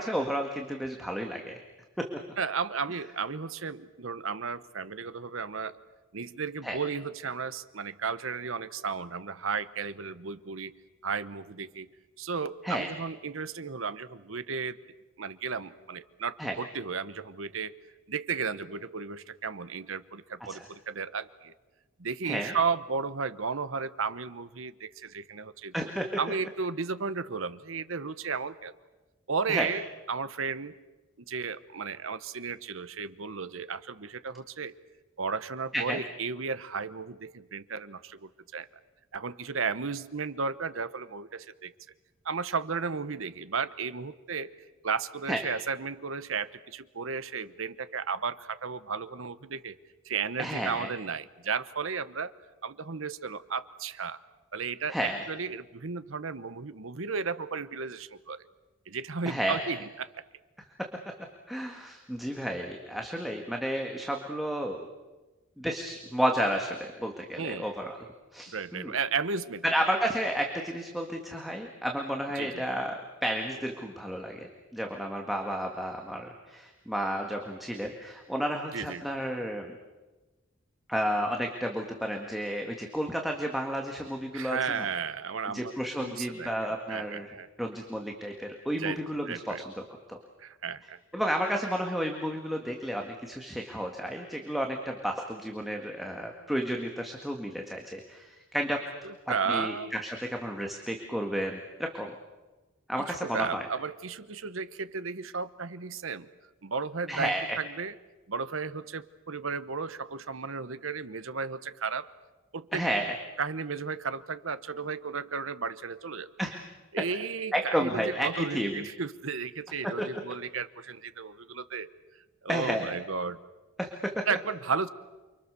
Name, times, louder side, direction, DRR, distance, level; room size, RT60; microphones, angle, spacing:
voice 1, 0.0-1.6 2.0-2.1 6.6-6.8 12.6-12.9 16.4-16.6 20.5-20.7 22.2-22.5 25.7-26.1 29.5-29.7 35.7-36.0 45.3-45.4 50.4-50.9 54.9-55.2 59.3-59.7 61.5-64.9 65.6-68.0 68.3-68.9 69.7-79.7 80.9-84.9 85.5-89.5 90.1-90.2 91.1-99.1 99.5-102.1 102.9-103.7 107.1-107.6 112.7-113.2 116.4-116.6 117.5-118.9 120.0-120.1 122.5-123.0 123.8-124.2, equal, ahead, 1 dB, 1.9 m, -32 dB
voice 2, 2.4-5.8 6.1-10.7 11.0-11.9 12.2-14.8 15.2-17.7 18.1-21.5 22.0-25.7 26.2-28.7 29.3-30.8 31.3-34.7 35.2-38.7 39.1-41.7 42.2-44.5 44.8-49.8 50.0-52.3 52.6-54.2 54.5-58.5 58.9-60.2 67.4-67.7 68.5-69.6 72.4-72.6 78.7-79.0 84.3-85.7 86.0-86.5 86.9-87.5 88.8-89.6 90.4-91.0 99.0-99.9 103.1-106.3 106.6-108.0 108.3-112.1 112.5-112.8 113.4-116.3 116.9-121.9 122.4-123.4 124.3-124.9, right 5 dB, 80° right, 13 dB, 1.0 m, -34 dB
29.0 x 24.0 x 6.9 m, 1.2 s
head